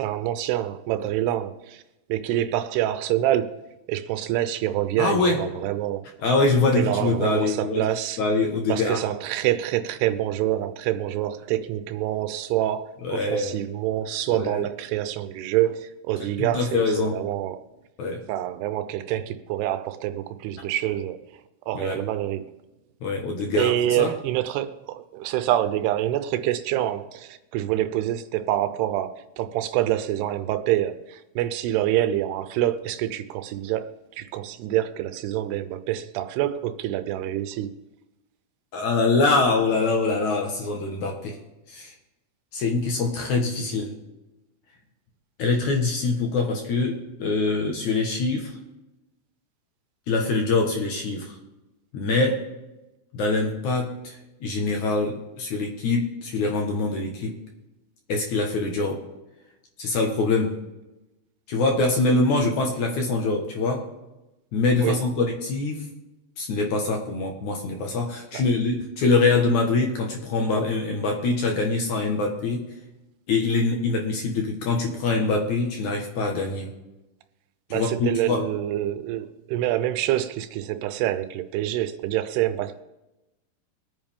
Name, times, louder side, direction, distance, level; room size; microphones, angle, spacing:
voice 1, 0.0-1.8 2.1-6.0 6.7-8.2 8.7-17.6 18.3-21.2 21.7-22.5 23.5-37.7 64.8-65.0 68.3-68.4 77.7-82.8, right 13 dB, 85° right, 2.8 m, -26 dB
voice 2, 5.0-5.4 6.2-7.9 8.2-9.0 13.0-13.5 14.3-14.6 16.4-17.2 18.0-18.2 21.7-22.0 23.0-24.1 38.7-41.4 41.7-41.9 42.5-44.0 45.4-48.6 50.1-51.4 51.9-52.4 53.1-57.4 58.1-59.0 59.8-60.6 61.5-63.9 64.5-65.9 66.4-72.7 73.3-76.7 77.7-78.5, left 3 dB, 60° left, 2.3 m, -24 dB
22.5 x 8.9 x 3.6 m
omnidirectional pair, 4.7 m